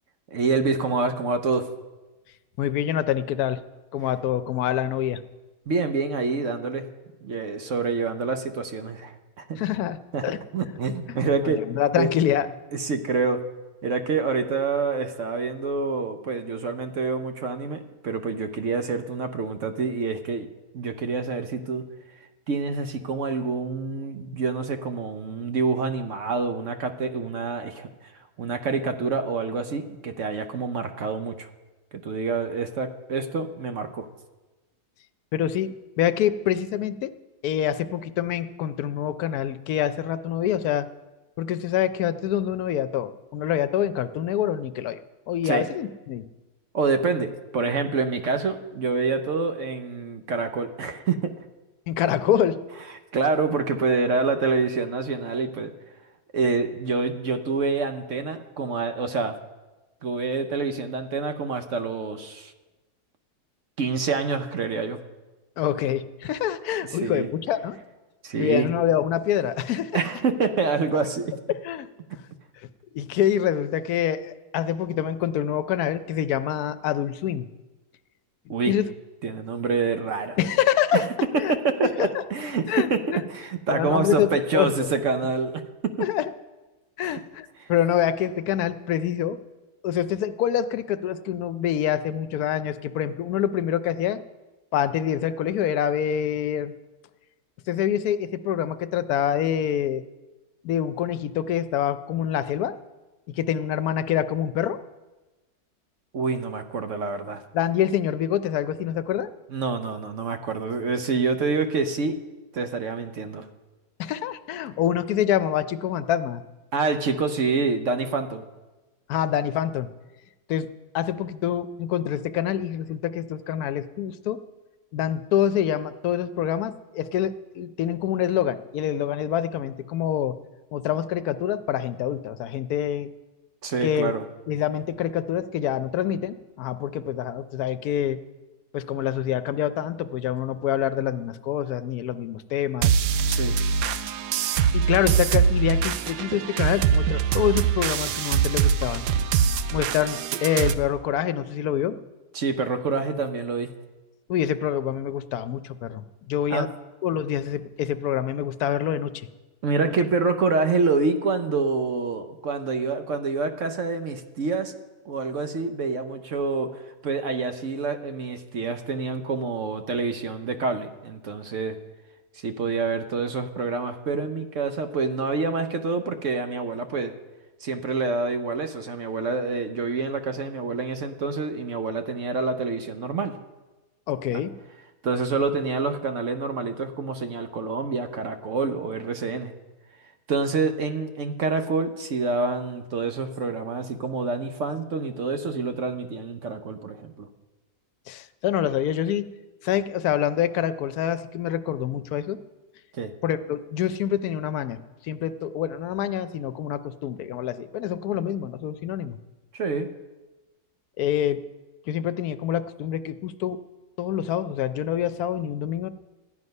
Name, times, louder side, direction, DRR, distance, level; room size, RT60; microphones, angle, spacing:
voice 1, 0.3-1.6 5.7-6.8 7.2-9.6 10.1-11.6 12.0-12.1 12.7-13.4 13.8-20.5 20.7-21.8 22.5-31.5 32.0-34.1 45.4-45.7 46.7-51.3 53.1-55.7 56.3-59.4 60.0-62.5 63.8-65.0 66.9-67.3 68.2-68.7 69.9-71.3 78.5-78.7 79.2-80.4 80.9-81.1 81.5-85.9 87.0-87.2 87.6-87.7 106.1-107.4 109.5-112.2 112.5-113.5 116.7-118.4 133.6-134.2 143.3-143.6 152.3-153.7 156.5-156.7 159.6-164.7 165.1-171.8 172.4-177.1 177.6-183.3 184.3-184.4 185.0-189.5 190.3-197.3 202.9-203.1 209.5-209.9, right 4 dB, 55° right, 8 dB, 1.0 m, -27 dB
voice 2, 2.6-3.6 3.9-5.2 9.6-10.0 10.2-10.4 11.4-12.5 35.3-37.1 37.4-40.9 41.4-45.0 45.3-46.3 51.9-52.6 65.6-67.8 68.4-70.0 71.6-71.9 72.9-77.5 78.7-78.8 80.4-81.0 81.4-82.1 82.7-83.2 83.7-84.9 86.0-86.3 87.0-89.4 89.8-94.2 94.7-96.7 97.7-100.0 100.6-102.7 103.3-104.8 107.5-109.3 114.0-116.4 119.1-119.9 120.5-120.7 120.9-124.4 124.9-130.3 130.7-133.1 133.8-134.1 134.5-138.2 138.7-142.9 144.7-149.0 149.7-151.9 154.3-156.7 157.0-159.1 184.1-184.5 198.1-199.2 199.6-202.4 203.2-204.8 205.1-209.2 211.0-211.4 211.9-213.6 214.0-215.9, left 10 dB, 70° left, 12 dB, 1.1 m, -26 dB
sound 1, 142.8-150.7, right 6 dB, 90° right, 1.2 m, -23 dB
14.0 x 9.7 x 5.3 m, 1.1 s
omnidirectional pair, 1.7 m